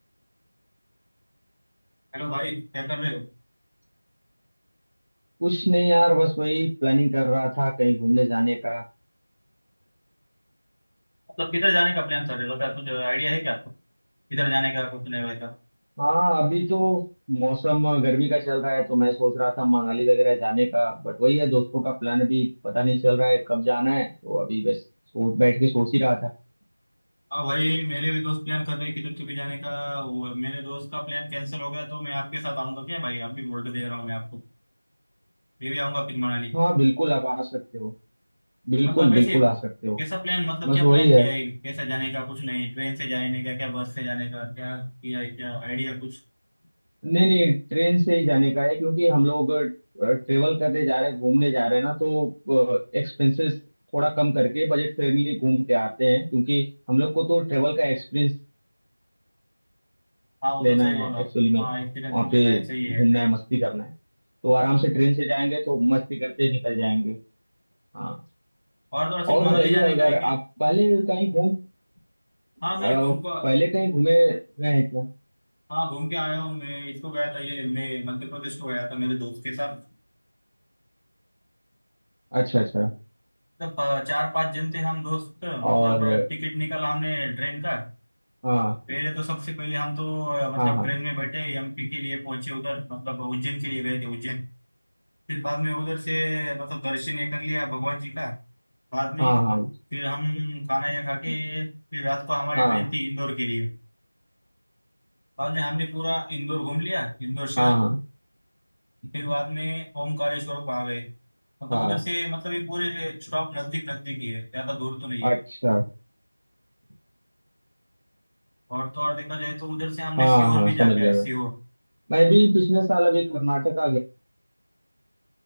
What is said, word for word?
Hello भाई, क्या कर रहे हो? कुछ नहीं यार, बस वही प्लानिंग कर रहा था कहीं घूमने जाने का। मतलब किधर जाने का प्लान कर रहे हो? बता, कुछ आइडिया है क्या आपको? किधर जाने का कुछ नहीं वैसा? हाँ, अभी तो मौसम गर्मी का चल रहा है तो मैं सोच रहा था मनाली वगैरह जाने का। बट वही है, दोस्तों का प्लान अभी पता नहीं चल रहा है कब जाना है, तो अभी बस सोच बैठ के सोच ही रहा था। हाँ भाई, मेरे भी दोस्त प्लान कर रहे हैं किधर कभी जाने का। वो मेरे दोस्त का प्लान कैंसिल हो गया तो मैं आपके साथ आऊंगा क्या भाई? आप भी बोल के दे रहा हूँ मैं आपको। मैं भी आऊंगा फिर मनाली। हाँ बिल्कुल, आप आ सकते हो। बिल्कुल मतलब वैसे बिल्कुल आ सकते हो। कैसा प्लान, मतलब बस क्या वही प्लान है। किया है? कैसा जाने का? कुछ नहीं, ट्रेन से जाने का क्या बस से जाने का क्या किया है? क्या आइडिया कुछ? नहीं नहीं, ट्रेन से ही जाने का है क्योंकि हम लोग ट्रेवल करने जा रहे हैं, घूमने जा रहे हैं ना, तो एक्सपेंसेस थोड़ा कम करके बजट फ्रेंडली घूम के आते हैं, क्योंकि हम लोग को तो ट्रेवल का एक्सपीरियंस हाँ, वो तो लेना सही है बोला। एक्चुअली में। हाँ, एक्सपीरियंस वहाँ तो पे लेना है, सही है घूमना है, सही। मस्ती करना है। तो आराम से ट्रेन से जाएंगे तो मस्ती करते निकल जाएंगे। हाँ। और तो और सिर्फ और मनाली बताइए, जाने का है अगर क्या? आप पहले कहीं घूम हाँ, अ, मैं घूम को। पहले कहीं घूमे हुए हैं क्या? हाँ, घूम के आया हूँ। मैं इसको गया था, ये मैं मध्य प्रदेश को गया था मेरे दोस्त के साथ। अच्छा अच्छा। तब अ, चार पांच जन थे हम दोस्त, और मतलब टिकट निकाला हमने ट्रेन का। हाँ पहले तो सबसे पहले हम तो अ, हाँ मतलब हाँ। ट्रेन में बैठे एमपी के लिए पहुंचे, उधर मतलब उज्जैन के लिए गए थे, उज्जैन। फिर बाद में उधर से मतलब दर्शन ये कर लिया भगवान जी का। बाद हाँ में हाँ फिर हम खाना ये खा के फिर रात को हमारी ट्रेन हाँ थी इंदौर के लिए। बाद में हमने पूरा इंदौर घूम लिया, इंदौर हाँ शहर। हाँ फिर बाद में ओमकारेश्वर को आ गए। मतलब उधर हाँ। से मतलब ये पूरे स्टॉप नजदीक नजदीक ही है, ज्यादा दूर तो नहीं है। अच्छा। और तो और देखा जाए तो उधर से हमने हाँ सीहोर हाँ, भी समझ जाके आए, गया मैं। सीहोर। मैं भी पिछले साल अभी कर्नाटका गया।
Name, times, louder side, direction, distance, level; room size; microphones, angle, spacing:
voice 1, 2.1-3.3 11.4-13.6 14.3-15.5 27.3-34.4 35.6-36.6 38.8-39.5 40.0-46.2 60.4-61.3 61.6-63.4 68.9-70.3 72.6-73.5 75.7-79.8 83.6-87.9 88.9-94.4 95.3-98.4 98.9-99.4 99.9-103.7 105.4-107.8 109.1-111.1 111.6-115.3 118.7-121.5, equal, 15° left, 5.0 m, -29 dB
voice 2, 5.4-8.8 16.0-17.0 17.3-24.8 25.1-26.3 36.5-37.9 38.7-39.6 39.8-40.0 40.6-41.3 47.0-49.7 50.0-53.5 53.9-58.3 60.6-61.7 62.1-63.9 64.4-67.2 67.9-68.2 69.3-71.6 72.8-73.1 73.4-75.1 82.3-82.9 85.6-86.3 88.4-88.8 90.6-90.9 99.2-99.7 102.6-102.9 107.6-108.0 111.7-112.0 115.2-115.9 120.2-121.3 122.1-124.0, right 1 dB, 35° right, 1.7 m, -21 dB
11.5 x 4.9 x 5.7 m
figure-of-eight pair, 175°, 0 cm